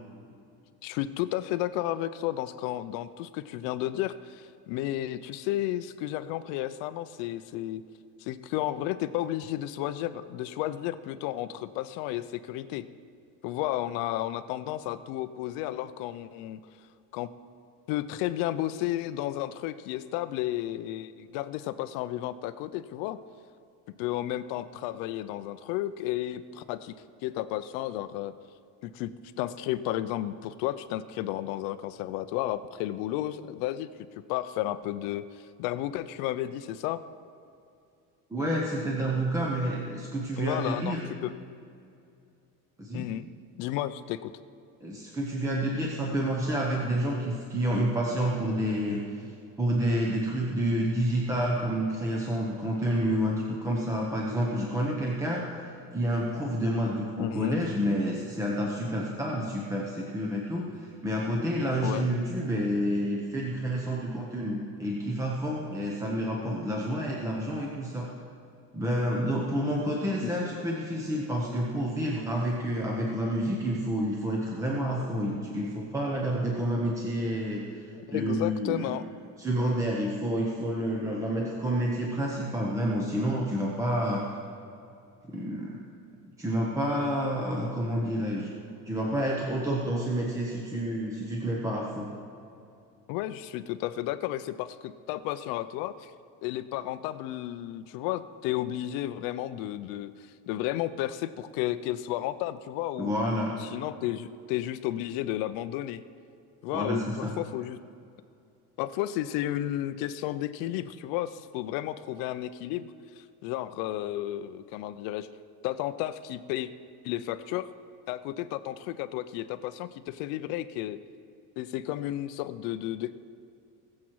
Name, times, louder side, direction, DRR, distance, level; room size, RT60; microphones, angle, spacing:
voice 1, 0.8-7.8 8.2-12.9 13.4-16.6 17.1-17.3 17.9-23.2 24.0-26.9 27.2-28.3 28.8-29.1 29.4-33.9 34.3-37.0 40.4-41.3 42.9-43.3 43.6-44.3 57.2-57.6 61.8-62.1 70.2-70.3 77.9-79.0 93.1-96.1 96.4-106.0 106.6-107.8 108.8-112.9 113.2-115.3 115.6-116.7 117.0-117.7 118.1-121.0 121.6-123.1, left 14 dB, 85° left, 13 dB, 0.7 m, -32 dB
voice 2, 38.3-41.0 42.8-43.0 44.8-49.2 49.6-68.1 68.7-77.8 78.1-78.9 79.4-84.2 85.3-85.8 86.2-88.5 88.9-92.1 103.0-103.5 106.7-107.3, equal, 10° right, -2 dB, 1.0 m, -29 dB
20.0 x 7.6 x 4.7 m, 2.5 s
cardioid pair, 170°, 32 cm